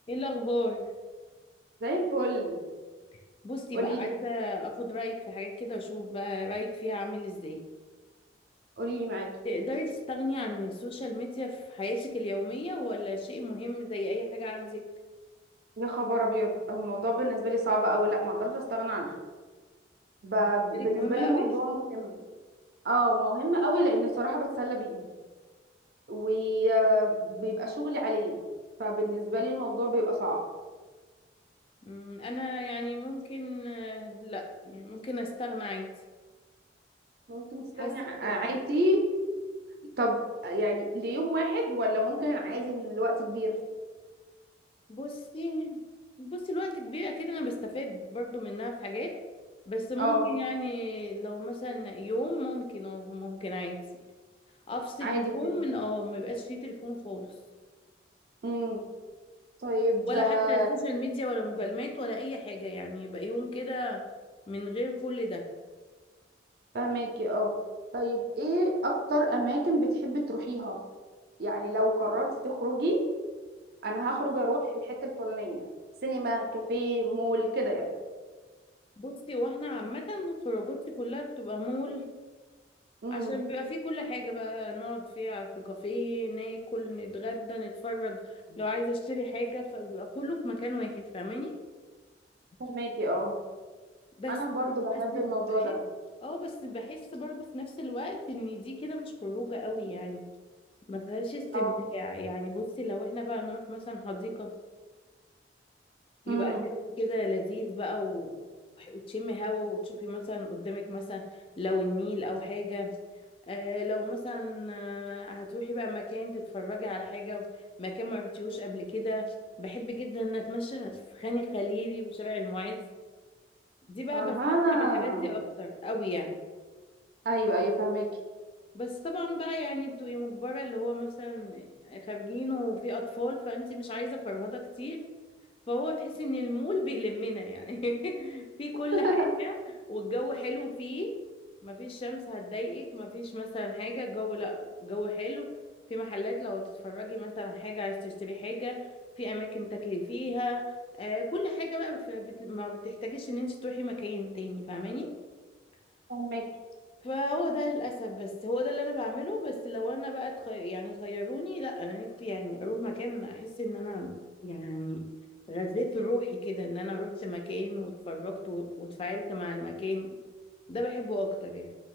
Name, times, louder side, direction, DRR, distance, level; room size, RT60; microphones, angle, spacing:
voice 1, 0.1-0.9 3.4-7.6 9.4-14.9 20.7-21.6 31.9-35.9 37.8-38.4 44.9-45.8 46.2-49.1 49.7-53.8 54.7-57.3 60.0-64.0 64.5-65.5 79.0-82.1 83.1-88.2 88.5-91.6 94.2-95.2 95.6-95.8 96.2-100.2 100.9-104.5 106.2-108.5 108.8-111.2 111.6-112.9 113.5-117.4 117.8-122.9 123.9-126.4 128.7-135.0 135.7-139.6 139.9-141.1 141.6-145.5 145.9-148.8 149.2-155.1 157.0-164.1 164.4-165.0 165.5-170.1 170.7-171.8, left 1 dB, 30° left, 3 dB, 0.3 m, -34 dB
voice 2, 1.8-2.6 3.7-4.1 8.8-9.3 15.8-19.1 20.2-22.2 22.8-25.0 26.1-28.4 28.8-30.4 37.3-39.0 40.0-40.2 40.4-43.6 50.0-50.4 55.0-55.4 58.4-58.8 59.6-60.7 66.7-67.6 67.9-70.8 71.4-73.0 73.8-75.6 76.0-77.9 83.0-83.4 92.6-93.4 94.3-95.8 101.5-101.7 106.3-106.6 124.1-125.3 127.2-128.1 138.9-139.3 156.1-156.5, equal, 55° right, 1 dB, 0.4 m, -28 dB
2.8 x 2.5 x 3.6 m, 1.4 s
head